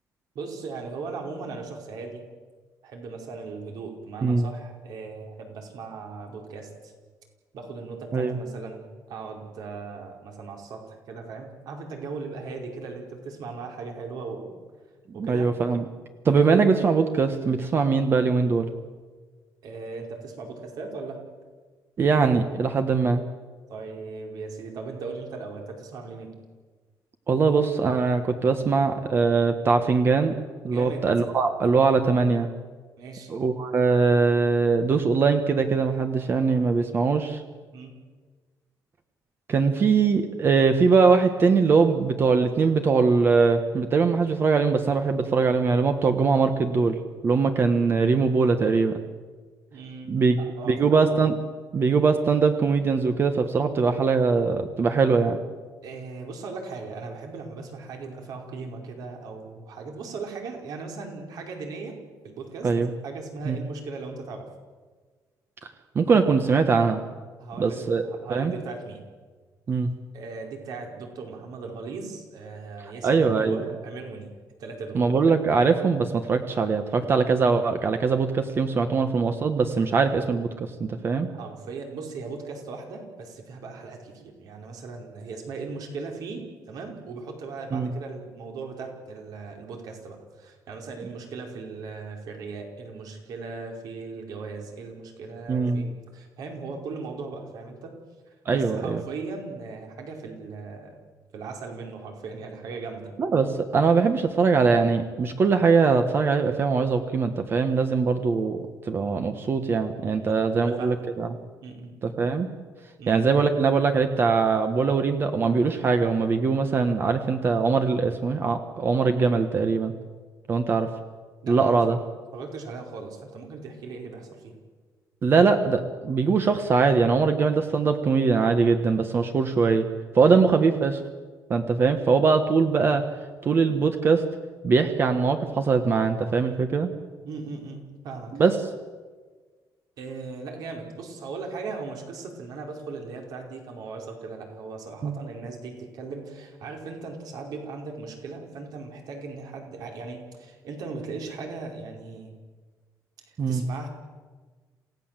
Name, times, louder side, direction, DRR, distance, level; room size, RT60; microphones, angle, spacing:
voice 1, 0.3-2.2 2.8-6.9 7.5-14.5 15.1-15.5 19.6-21.2 23.7-26.3 30.7-31.1 33.0-33.3 37.7-37.9 49.7-50.8 55.8-62.7 63.0-64.5 67.4-69.0 70.1-74.3 74.6-75.0 81.3-97.9 98.5-101.0 101.3-103.1 110.2-111.0 111.6-111.9 113.0-113.2 121.4-122.0 122.3-124.5 137.2-138.4 140.0-152.4 153.2-153.9, right 4 dB, 65° right, 3 dB, 4.8 m, -38 dB
voice 2, 15.1-15.8 16.2-18.7 22.0-23.2 27.3-30.3 30.6-32.5 33.3-37.4 39.5-47.0 47.2-49.0 50.1-50.4 50.7-51.4 51.7-55.4 62.6-62.9 63.4-63.6 65.9-67.0 67.6-68.0 68.3-68.5 69.7-69.9 73.0-73.6 74.9-81.3 87.7-87.9 95.5-95.9 98.4-99.0 103.2-111.3 112.0-112.5 113.1-119.9 120.5-120.9 121.5-122.0 125.2-129.9 130.1-131.0 131.5-133.0 133.4-134.2 134.6-136.9 138.3-138.6 145.0-145.2 153.4-153.6, right 4 dB, 35° right, 7 dB, 1.4 m, -22 dB
28.0 x 17.0 x 7.6 m, 1.4 s
cardioid pair, 165°, 7 cm